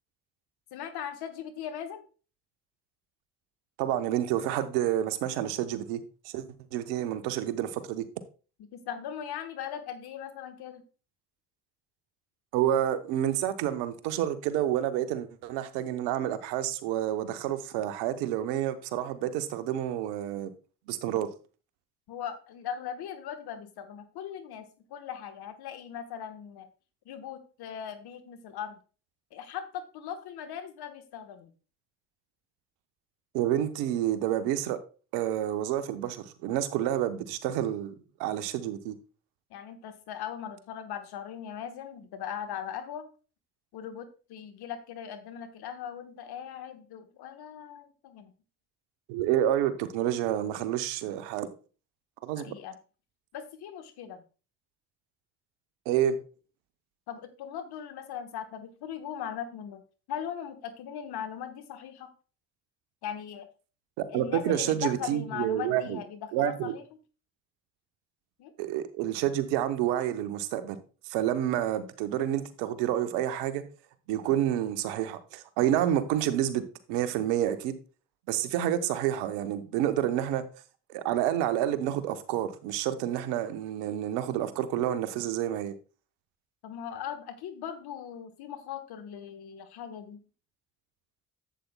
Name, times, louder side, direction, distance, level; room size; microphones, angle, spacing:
voice 1, 0.7-2.0 8.6-10.8 22.1-26.7 27.0-28.8 29.3-31.5 39.5-43.1 43.7-48.3 52.4-52.8 53.3-54.2 57.1-59.8 60.1-62.1 63.0-63.5 64.1-66.8 68.4-68.5 80.0-80.1 86.6-90.2, left 9 dB, 70° left, 1.3 m, -39 dB
voice 2, 3.8-6.4 6.7-8.1 12.5-20.5 20.9-21.3 33.3-34.8 35.1-37.9 38.2-39.0 49.1-51.5 52.2-52.5 55.9-56.2 64.0-66.0 66.3-66.7 68.6-70.8 71.1-73.6 74.1-76.6 76.9-77.7 78.3-80.4 80.9-85.8, right 11 dB, 80° right, 0.9 m, -29 dB
11.5 x 8.2 x 2.2 m
hypercardioid pair, 50°, 40 cm